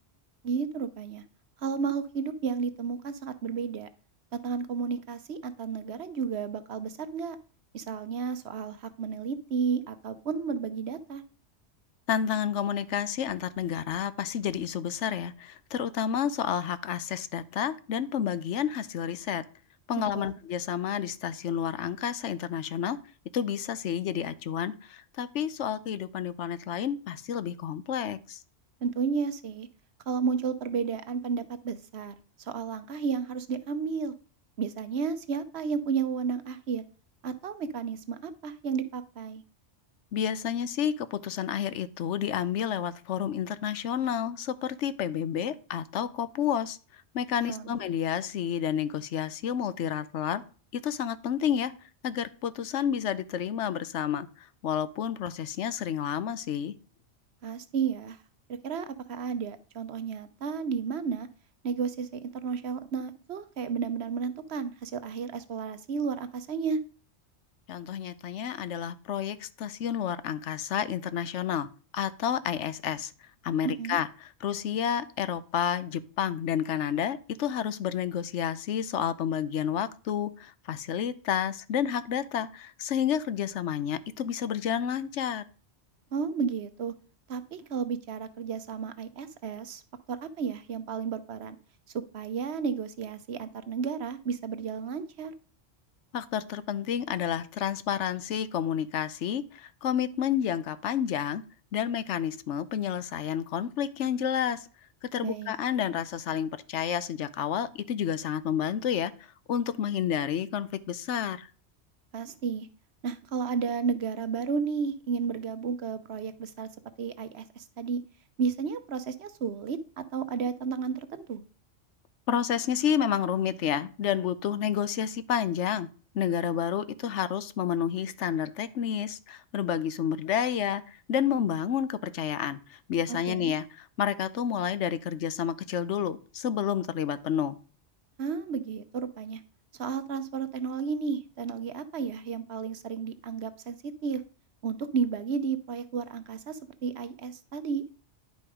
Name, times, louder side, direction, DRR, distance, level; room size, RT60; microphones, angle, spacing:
voice 1, 0.4-1.2 1.6-3.9 4.3-7.4 7.7-11.2 20.1-20.4 28.8-29.7 30.1-34.1 34.6-36.8 37.2-39.4 47.4-47.7 57.4-58.2 58.5-61.3 61.6-66.8 73.6-74.0 86.1-86.9 87.3-89.8 90.1-91.6 91.9-95.3 105.2-105.5 112.1-112.7 113.0-116.7 117.0-118.0 118.4-121.4 133.1-133.5 138.2-139.4 139.8-144.2 144.6-147.8, right 6 dB, 65° right, 12 dB, 1.0 m, -32 dB
voice 2, 12.1-19.4 19.9-23.0 23.3-28.4 40.1-46.8 47.1-50.4 50.7-51.7 52.0-56.7 67.7-73.1 73.4-85.4 96.1-101.4 101.7-104.7 105.0-109.1 109.5-111.5 122.3-125.9 126.1-137.6, left 9 dB, 90° left, 15 dB, 1.0 m, -30 dB
10.5 x 5.4 x 4.9 m, 0.38 s
omnidirectional pair, 1.2 m